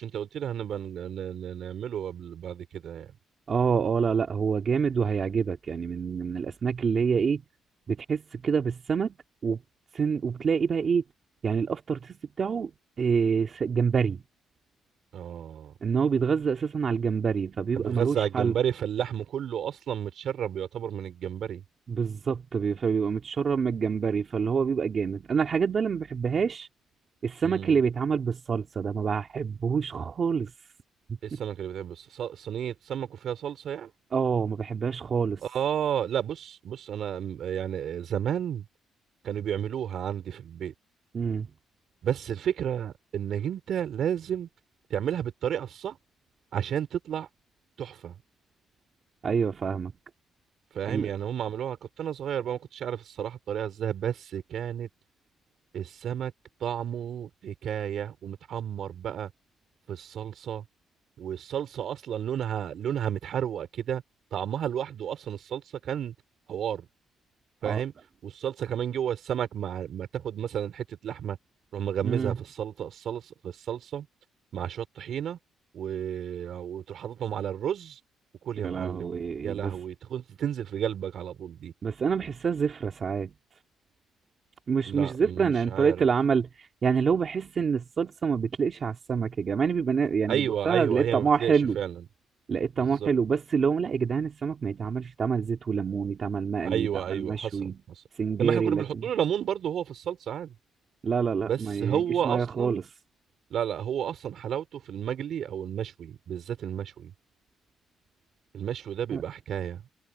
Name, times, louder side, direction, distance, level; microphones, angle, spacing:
voice 1, 0.0-3.1 15.1-15.7 17.8-21.6 27.4-27.8 31.2-33.9 35.4-38.6 39.2-40.7 42.0-44.5 44.9-46.0 46.5-47.3 47.8-48.2 50.7-54.9 55.7-56.3 56.6-59.3 59.9-60.6 61.2-64.0 64.3-66.1 66.5-66.9 67.6-67.9 68.2-71.4 71.7-74.1 74.5-75.4 75.7-78.0 78.4-79.1 79.4-81.7 84.8-86.0 90.3-92.0 92.8-93.1 96.6-97.7 98.4-100.5 101.4-102.8 103.5-107.1 108.5-109.8, right 9 dB, 65° right, 4.9 m, -32 dB
voice 2, 3.5-7.4 7.9-9.2 9.4-9.6 9.9-11.0 11.4-12.7 13.0-14.2 15.8-18.5 21.9-26.7 27.2-30.5 31.3-31.4 34.1-35.4 41.1-41.5 49.2-49.9 50.9-51.1 67.7-67.8 72.0-72.4 78.6-79.8 81.8-83.3 84.7-91.8 92.5-97.8 98.2-99.0 101.0-102.9 109.1-109.2, right 6 dB, 45° right, 2.2 m, -27 dB
cardioid pair, 90°, 0 cm